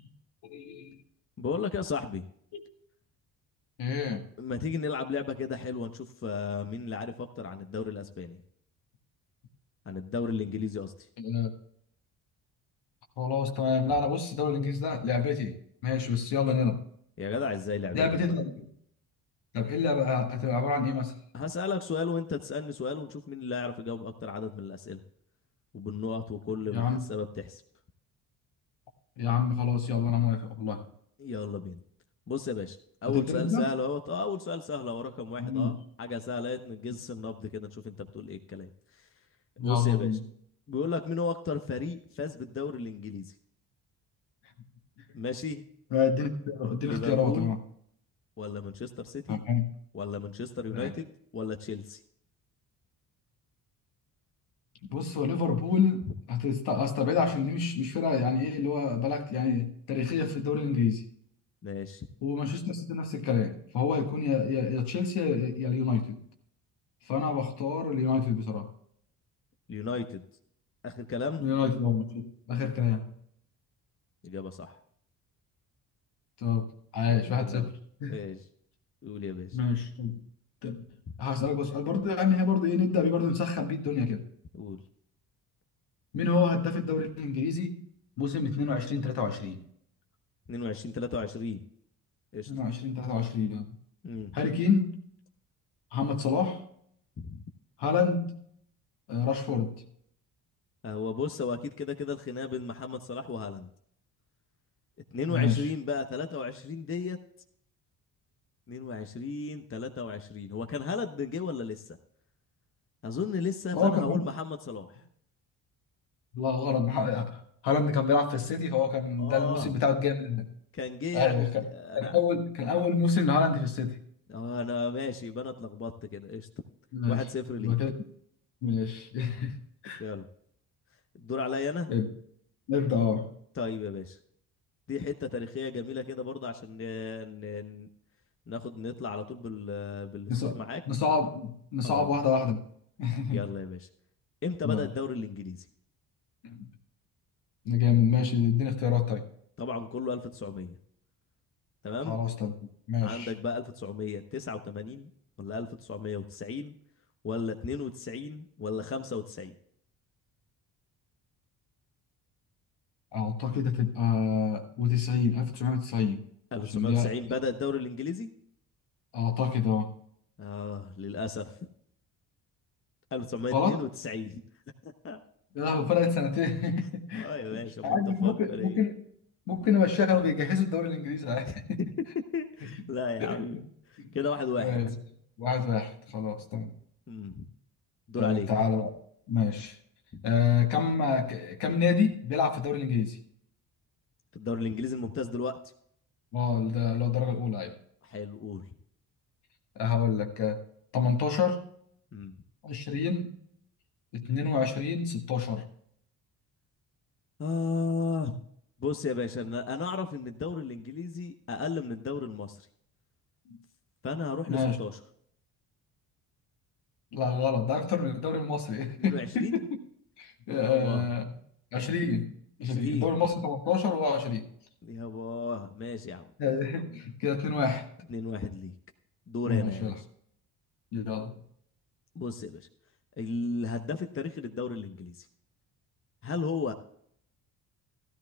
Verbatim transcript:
بقول لك يا صاحبي، امم ما تيجي نلعب لعبة كده حلوة نشوف آه، مين اللي عارف اكتر عن الدوري الاسباني، عن الدوري الانجليزي قصدي. خلاص تمام. لا لا، بص الدوري الانجليزي ده لعبتي ماشي، بس يلا نلعب. يا جدع ازاي لعبتك؟ لعبتي طب. طب ايه اللعبه؟ هتبقى عباره عن ايه مثلا؟ هسألك سؤال وانت تسألني سؤال ونشوف مين اللي هيعرف يجاوب اكتر عدد من الاسئلة، وبالنقط وكل يا محسبة عم بتحسب. يا عم خلاص يلا، انا موافق والله. يلا بينا. بص يا باشا، اول هتبدا سؤال سهل انت. اهوت، اه اول سؤال سهل اهو، رقم واحد، اه مم. حاجة سهلة اهي، نجز النبض كده نشوف انت بتقول ايه الكلام. بص يا يلا باشا، بينا. بيقول لك مين هو اكتر فريق فاز بالدوري الانجليزي؟ ماشي. اديني اختيارات، اديني اختيارات ليفربول اه. ولا مانشستر سيتي تمام. ولا مانشستر يونايتد ولا تشيلسي؟ بص هو ليفربول هتست- هستبعدها عشان دي مش مش فرقه، يعني ايه اللي هو بلد يعني تاريخيه في الدوري الانجليزي. ماشي. ومانشستر سيتي نفس الكلام، فهو هيكون يا يا يا تشيلسي يا يا اليونايتد. فانا بختار اليونايتد بصراحه. اليونايتد اخر كلام. اليونايتد هو اخر كلام. اجابه صح. طب عايش واحد يلا. صفر. ماشي. قول يا باشا. ماشي. طب هسألك بس سؤال برضه، يعني هي برضه ايه، نبدأ بيه برضه نسخن بيه الدنيا كده. قول. مين هو هداف الدوري الإنجليزي موسم اتنين وعشرين تلاتة وعشرين؟ اتنين وعشرين تلاتة وعشرين. قشطه. اتنين وعشرين تلاتة وعشرين آه. امم هاري كين، محمد صلاح، هالاند، آه، راشفورد. هو بص، هو اكيد كده كده الخناقه بين محمد صلاح وهالاند. ماشي. اتنين وعشرين بقى تلاتة وعشرين ديت. اتنين وعشرين تلاتة وعشرين هو كان هالاند جه ولا لسه؟ اظن لسه، هو فانا كان هقول محمد صلاح. الله غلط. مح- هالاند كان بيلعب في السيتي، فهو كان ده الموسم اه بتاعه الجامد. كان جه ايوه يعني. كان كان انا اول كان اول موسم لهالاند في السيتي. اه انا ماشي، يبقى انا اتلخبطت كده. قشطه. واحد ماشي صفر يبقى ليك. كده. ماشي. يلا. الدور عليا انا. نبدأ اه. طيب يا باشا، دي حته تاريخيه جميله كده برضه عشان ن... ن... ناخد نطلع على طول بال... بالسكور نص- معاك. نصعب نصعب اه. واحدة واحدة. يلا يا باشا، امتى بدأ يلا الدوري الانجليزي؟ جامد. ماشي اديني اختيارات طيب. طبعا كله ألف وتسعمية. تمام. خلاص طب عندك ماشي. بقى ألف وتسعمية وتسعة وتمانين ولا ألف وتسعمية وتسعين ولا اتنين وتسعين ولا خمسة وتسعين؟ اعتقد هتبقى و90 ألف وتسعمية وتسعين عشان دي. ألف وتسعمية وتسعين بدأ الدوري الانجليزي. اعتقد اه. اه للاسف، غلط. ألف وتسعمية واتنين وتسعين. لا هو فرقت سنتين. اه يا باشا، ما انت عادي، مفكر ممكن ايه؟ ممكن ممكن نمشيها، كانوا بيجهزوا الدوري الانجليزي عادي. لا يا عم. كده واحد واحد. ماشي. واحد واحد خلاص تمام. امم دور طيب عليك. تعالى بقى ماشي. آه كم ك- كم نادي بيلعب في الدوري الانجليزي؟ في الدوري الانجليزي الممتاز دلوقتي. اه ده اللي هو الدرجه الاولى ايوه. حلو قول. هقول لك آه، تمنتاشر، امم عشرين، اتنين وعشرين، ستاشر. آه بص يا باشا، انا انا اعرف ان الدوري الانجليزي اقل من الدوري المصري، فانا هروح ل ماشي. ستاشر. لا غلط، ده اكتر من الدوري المصري. اتنين وعشرين. يابا. آه، عشرين عشرين. الدوري عشرين. المصري تمنتاشر وهو عشرين. يابا ماشي يا عم. كده اتنين واحد. اتنين واحد ليك. دور انا يا ماشي يلا. باشا. يلا. بص يا باشا، الهداف التاريخي للدوري الانجليزي، هل هو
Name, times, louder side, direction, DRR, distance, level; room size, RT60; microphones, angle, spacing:
voice 1, 0.5-0.9 2.5-2.6 3.8-4.2 11.2-11.5 13.2-15.5 15.8-16.8 17.9-18.6 19.5-21.2 26.7-27.0 29.2-30.8 33.1-33.6 35.4-35.7 39.6-40.2 45.9-47.6 49.3-49.7 50.7-50.9 54.9-61.0 62.2-66.2 67.1-68.7 71.3-73.1 76.4-76.7 76.9-78.2 79.5-80.2 80.6-80.8 81.2-84.2 86.1-87.8 88.2-89.6 92.5-93.7 94.3-95.0 95.9-96.6 97.8-98.4 99.1-99.8 105.3-105.6 113.7-114.3 116.3-120.5 121.1-121.6 121.9-124.0 126.9-127.2 127.6-128.0 128.6-129.6 129.8-130.0 131.9-132.1 132.7-133.3 140.3-140.6 140.9-142.6 143.0-143.5 144.6-144.9 146.4-146.7 147.6-149.3 152.1-152.5 152.9-153.3 163.1-166.2 166.6-167.1 169.1-169.9 173.5-173.8 175.5-179.0 179.5-181.8 183.2-183.4 184.0-184.1 184.6-184.9 185.4-186.7 188.2-188.9 189.3-189.7 190.2-193.2 196.3-197.7 199.8-200.6 200.9-201.6 202.6-203.3 204.1-205.6 213.5-213.6 214.5-214.8 217.1-219.6 220.2-221.3 221.7-222.3 222.6-224.5 226.4-227.9 229.5-229.9 230.9-231.3, left 6 dB, 65° left, 5 dB, 1.6 m, -28 dB
voice 2, 1.4-2.2 4.4-8.4 9.9-10.9 17.2-18.2 21.3-25.0 25.7-27.6 31.2-31.8 32.3-32.8 33.0-38.7 39.0-39.1 39.6-40.1 40.7-43.3 45.1-45.6 46.8-47.5 48.4-49.4 49.9-52.0 61.6-62.1 69.7-70.2 70.8-71.4 74.2-74.8 77.1-77.7 78.1-78.4 79.0-79.6 84.5-84.8 90.5-91.6 92.3-92.5 94.0-94.3 97.2-97.4 100.8-103.7 105.1-107.2 108.7-111.8 113.0-115.0 119.2-119.7 120.7-122.2 124.3-126.5 127.1-127.7 130.0-130.3 131.1-131.9 133.6-134.2 134.9-137.9 138.5-140.8 141.8-142.1 143.3-143.9 144.4-145.6 149.6-150.8 151.8-152.2 153.0-155.1 155.4-156.7 157.2-159.6 166.5-168.3 170.4-171.6 173.1-174.4 174.8-175.2 177.2-178.8 181.5-181.6 182.3-183.6 183.9-184.8 187.1-187.4 188.1-188.5 190.1-190.2 194.3-195.6 198.0-198.6 202.1-202.3 207.4-208.4 208.8-212.7 214.0-214.9 219.0-219.7 220.5-221.1 222.6-223.1 224.8-226.3 228.1-228.7 229.3-230.0 232.1-232.7 233.2-235.3 236.2-236.7, left 5 dB, 30° left, 6 dB, 1.0 m, -34 dB
15.0 x 13.5 x 2.3 m, 0.67 s
hypercardioid pair, 50°, 44 cm